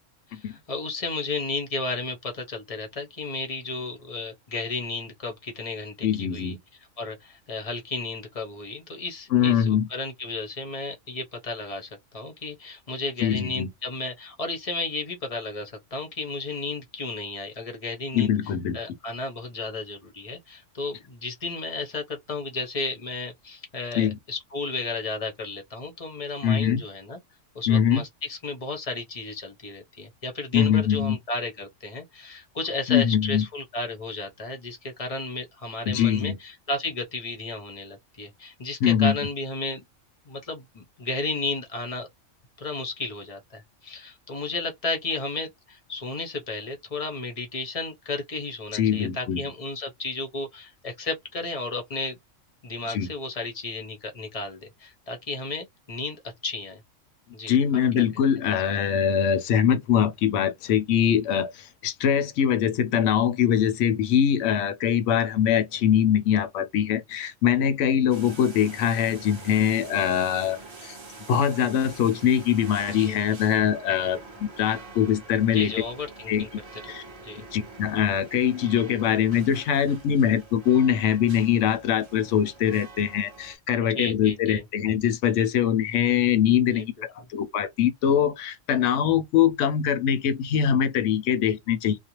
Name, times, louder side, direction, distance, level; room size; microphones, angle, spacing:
voice 1, 0.3-6.6 7.0-18.3 18.7-27.2 27.5-39.8 40.3-42.1 42.6-52.2 52.6-56.8 57.3-57.5 58.0-58.1 72.9-73.2 75.5-76.5 77.2-77.5 83.9-84.6 86.7-86.8, left 3 dB, 35° left, 0.6 m, -33 dB
voice 2, 6.0-6.6 9.3-9.9 13.2-13.7 18.1-18.8 24.0-24.2 26.4-26.8 27.7-28.0 30.5-31.2 32.9-33.4 35.9-36.4 38.8-39.1 48.7-49.4 52.9-53.1 57.5-71.0 71.3-75.7 76.3-76.5 76.9-77.0 77.5-86.9 87.3-92.0, left 9 dB, 70° left, 0.9 m, -23 dB
sound 1, 68.1-83.6, right 3 dB, 35° right, 0.5 m, -45 dB
2.5 x 2.1 x 2.9 m
omnidirectional pair, 1.3 m